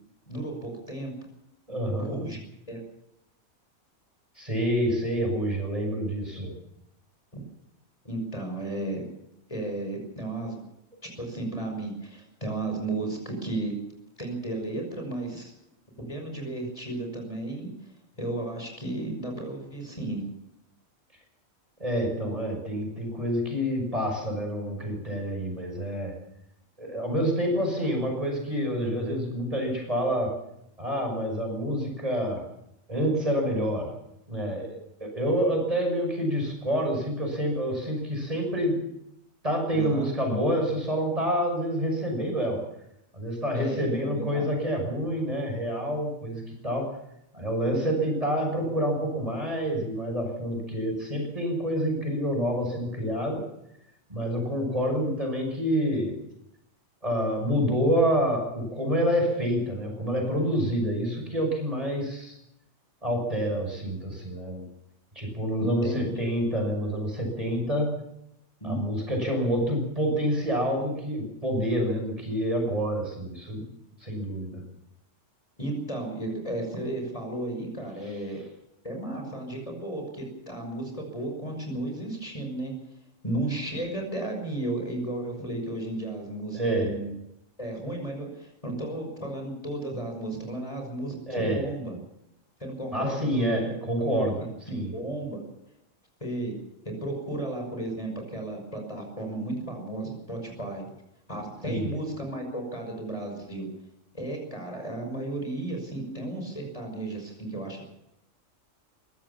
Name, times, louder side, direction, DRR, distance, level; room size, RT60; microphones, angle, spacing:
voice 1, 0.3-1.1 2.0-2.4 2.7-2.8 7.3-7.4 8.0-9.1 9.5-10.6 11.2-13.7 14.2-15.5 16.1-17.7 18.2-20.2 39.7-40.1 43.5-44.5 65.6-66.1 68.6-68.8 75.6-78.4 78.8-82.7 83.2-87.1 87.6-92.0 92.6-93.6 94.7-95.4 96.2-96.5 96.8-100.8 101.3-103.7 104.1-107.8, right 2 dB, 25° left, 2 dB, 6.1 m, -34 dB
voice 2, 1.7-2.2 4.4-6.5 21.8-26.1 26.8-30.4 30.8-32.5 32.9-34.0 34.3-38.9 39.4-42.6 43.1-47.0 47.3-53.4 54.1-56.2 57.0-62.4 63.0-64.6 65.1-67.9 68.6-73.7 74.0-74.6 86.5-87.0 91.3-91.7 92.9-94.4 94.7-94.9 101.6-101.9, equal, 25° right, 2 dB, 6.3 m, -27 dB
23.0 x 16.5 x 7.2 m, 0.82 s
omnidirectional pair, 1.4 m